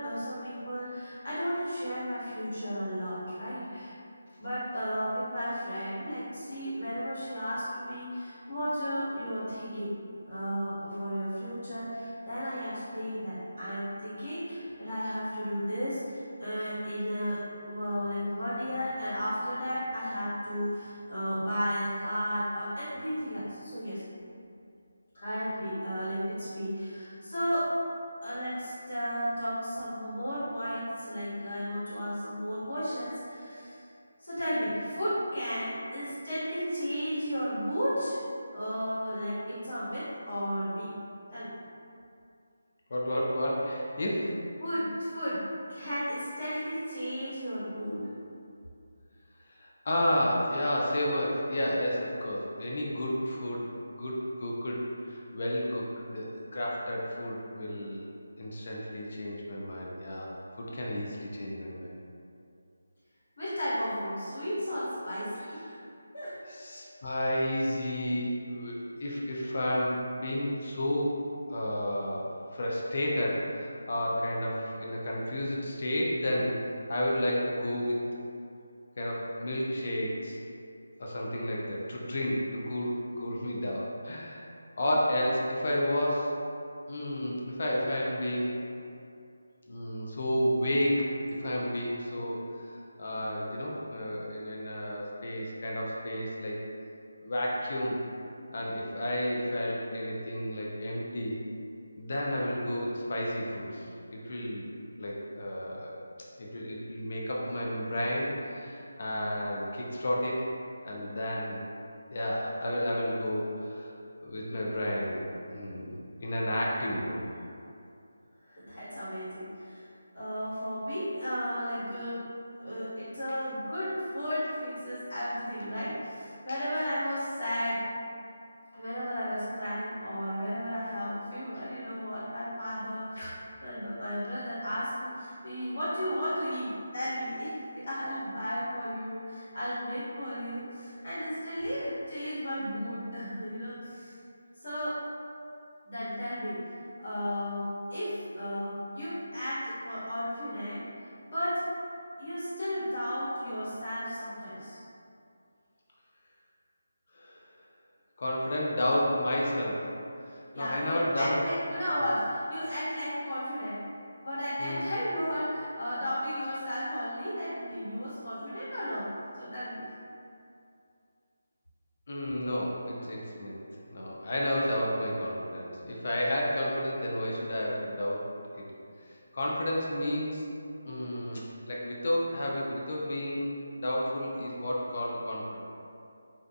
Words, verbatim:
uh, some people, I don't share my future a lot, right? But uh, with my friend, like, see, whenever she asks to me, what's your, your thinking uh, for your future, then I explain that I am thinking that I have to do this uh, in uh, well, like one year, and after that I have to uh, buy a car or anything else. So yes, I am be- uh, like it's me. So uh, let's uh, talk some more points. Like I want to ask some more questions. So tell me, food can instantly change your mood? Uh, like it's a myth or me? Tell me. What, what, what? If Food, food can instantly change your mood. ah yeah, same. of- Yeah, yes, of course. Any good food, good cooked, well cooked, crafted food will instantly change my mind. Yeah, food can easily change my mind. Which type of food? Sweets or spicy? Spicy. w- If if I'm being so uh, frustrated or kind of in a confused state, then I would like to go with kind of milkshakes or something like that to drink to cool cool me down. Or else, if I was mm, if I if I am being mm, so vague, if I am being so uh, you know uh, in in a space kind of space like vacuum, and if I felt anything like empty, then I will go with spicy foods. It will like uh, it will it will make up my brain and kickstart it, and then yeah, i will i will go with my brain mm, in an active mode. That's amazing. Uh, for me, uh, like uh, uh, it's a good food fixes everything, right? Whenever I was sad, whenever I was crying, or whenever I have a fever, you know what, my father and my my brother ask me, "Eh, what you want to eat? Tell me. I'll buy for you. I'll make for you," and instantly it changed my mood. you know. So then tell me, uh, if uh, you act co- confident, but you still doubt yourself sometimes. Confident doubt myself. No, Yeah, I you never act doubt. like, you know Mm, what, you act like confident, but at that mm. time you are uh, doubting yourself only that you was confident or not. So tell me. Mm, no, it's it's myth. No, I never doubt my confidence. If I had confidence, then why should I have to doubt it? Confidence means mm, like without having, without being doubtful is what called confident.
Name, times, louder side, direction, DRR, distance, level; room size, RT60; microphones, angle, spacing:
voice 1, 0.0-3.9 4.4-10.0 10.3-24.0 25.1-27.7 28.2-33.8 34.2-38.2 38.5-40.9 41.3-41.5 44.6-48.1 63.4-65.6 66.1-66.3 118.4-119.9 120.1-122.2 122.6-127.8 128.1-128.2 128.7-133.3 133.6-144.1 144.6-145.0 145.9-146.6 147.0-151.6 152.2-154.8 160.5-163.8 164.2-169.1 169.4-169.9, equal, 65° left, -13 dB, 1.2 m, -34 dB
voice 2, 42.9-44.3 49.6-54.8 55.1-58.1 58.4-61.9 66.5-71.1 71.5-76.6 76.9-78.0 79.0-80.4 81.0-84.4 84.8-86.3 86.9-88.6 89.7-91.0 91.3-96.6 97.2-98.0 98.5-101.4 102.0-105.9 106.4-110.5 110.8-111.6 112.1-113.9 114.2-115.2 115.5-117.2 126.5-126.6 157.1-157.4 158.2-159.9 160.6-161.4 164.6-164.9 172.1-173.6 173.9-178.3 178.5-178.7 179.3-180.5 180.8-183.5 183.8-185.6, left 1 dB, 35° left, -4 dB, 0.3 m, -31 dB
2.5 x 2.3 x 2.3 m, 2.5 s
figure-of-eight pair, 180°, 0 cm